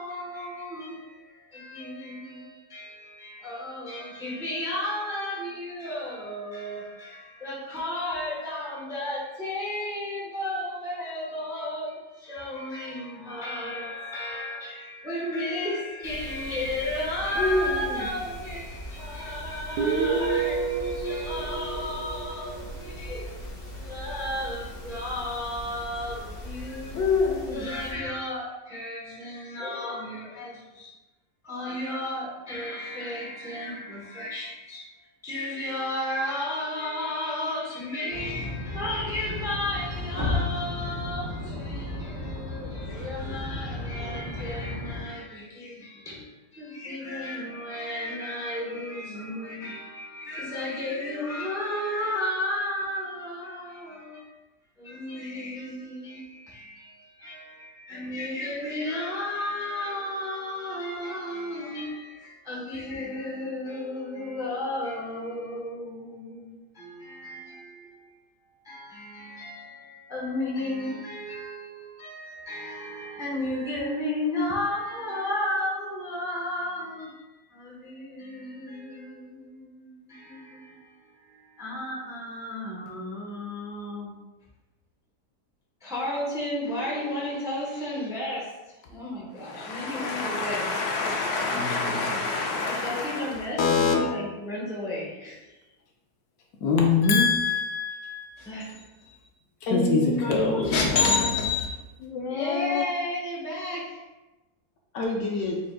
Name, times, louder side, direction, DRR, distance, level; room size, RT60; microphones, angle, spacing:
voice 1, 0.0-23.3 23.7-27.0 27.5-30.9 31.4-34.9 35.2-54.3 54.8-68.1 68.6-84.1 85.8-90.7 92.7-95.4 98.5-98.6 102.3-104.0, left 1 dB, 5° right, -5 dB, 0.5 m, -33 dB
sound 1, 16.0-27.9, left 2 dB, 50° left, 1.1 m, -33 dB
Guitar, 19.8-23.3, right 5 dB, 75° right, 1.3 m, -29 dB
sound 2, 38.1-45.0, left 2 dB, 50° right, 1.3 m, -33 dB
voice 2, 89.6-93.3 93.6-93.9 96.6-98.3 99.7-100.0 100.3-101.7, left 4 dB, 70° left, 1 dB, 1.1 m, -25 dB
voice 3, 91.5-92.2 98.4-99.3 99.7-101.3 102.0-102.8 104.9-105.6, left 2 dB, 90° left, -1 dB, 0.6 m, -30 dB
5.1 x 3.8 x 2.2 m, 1.1 s
omnidirectional pair, 1.9 m